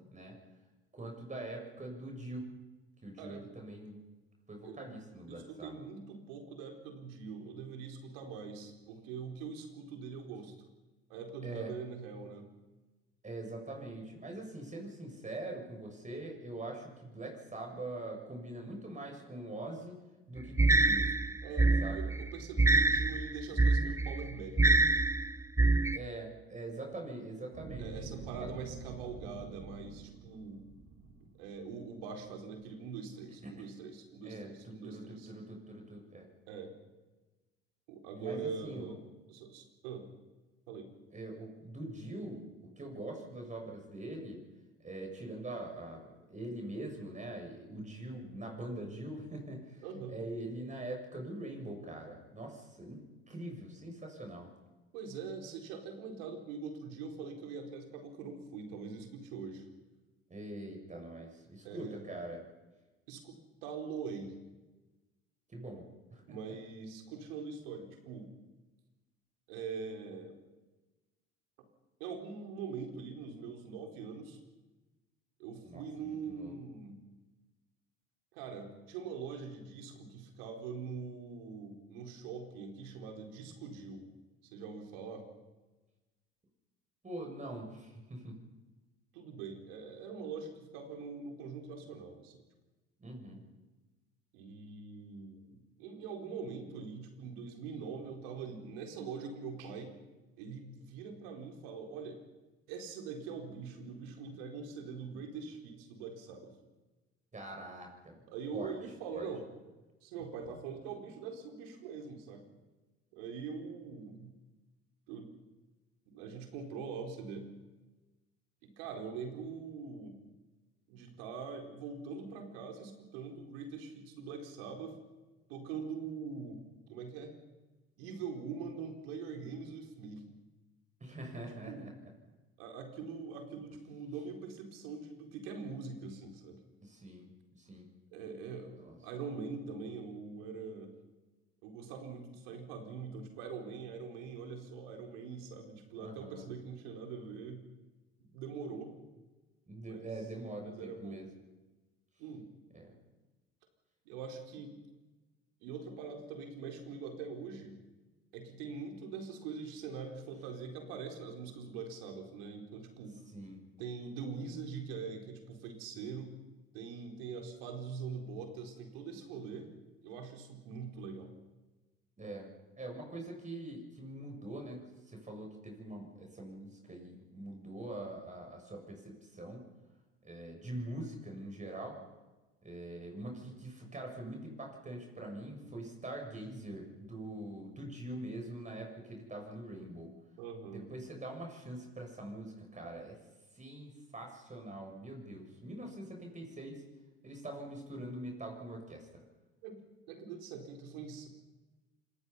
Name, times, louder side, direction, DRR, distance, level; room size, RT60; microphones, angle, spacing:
voice 1, 0.9-2.5 3.0-4.0 4.5-5.8 11.4-11.7 13.2-20.0 20.3-21.1 21.8-22.1 25.9-27.9 28.4-28.5 33.4-33.7 34.2-36.3 38.2-39.0 41.1-44.4 44.8-54.5 60.3-62.4 65.5-66.4 75.6-76.6 87.0-88.4 93.0-93.4 107.3-108.2 108.5-108.7 109.1-109.3 131.0-131.9 136.8-137.9 138.8-139.0 146.0-146.4 149.7-151.3 152.7-152.9 163.3-163.6 172.2-172.5 172.8-179.7 180.2-182.0 182.6-190.1 190.7-193.2 193.5-196.8 197.2-199.2, right 1 dB, 25° right, 2 dB, 7.3 m, -44 dB
voice 2, 5.3-10.6 11.1-12.5 21.4-24.8 27.8-30.6 31.4-35.3 36.5-36.7 37.9-39.0 39.3-40.1 40.7-40.9 49.8-50.1 54.9-59.7 61.6-62.0 63.1-64.3 66.3-68.3 69.5-70.4 72.0-74.4 75.4-77.0 78.3-84.1 84.4-85.3 89.1-92.4 94.3-99.9 100.4-102.2 102.7-106.5 108.3-109.5 110.0-112.5 113.1-114.3 115.1-115.3 116.1-117.5 118.6-120.2 120.9-125.0 125.5-126.6 126.9-127.4 128.0-130.2 131.6-131.9 132.6-136.6 138.1-140.9 141.6-147.6 148.2-148.9 149.9-150.1 150.6-151.3 152.2-152.4 154.0-154.7 155.6-157.7 158.3-163.2 163.8-166.3 166.7-169.7 170.0-171.3 190.4-190.9 199.6-199.8 200.1-201.3, right 5 dB, 75° right, 3 dB, 4.4 m, -43 dB
sound 1, 20.6-26.0, right 3 dB, 10° right, 0.6 m, -26 dB
sound 2, 27.5-32.0 32.5-32.6, right 5 dB, 50° right, 5.8 m, -48 dB
26.5 x 21.5 x 5.8 m, 1.1 s
hypercardioid pair, 70°, 29 cm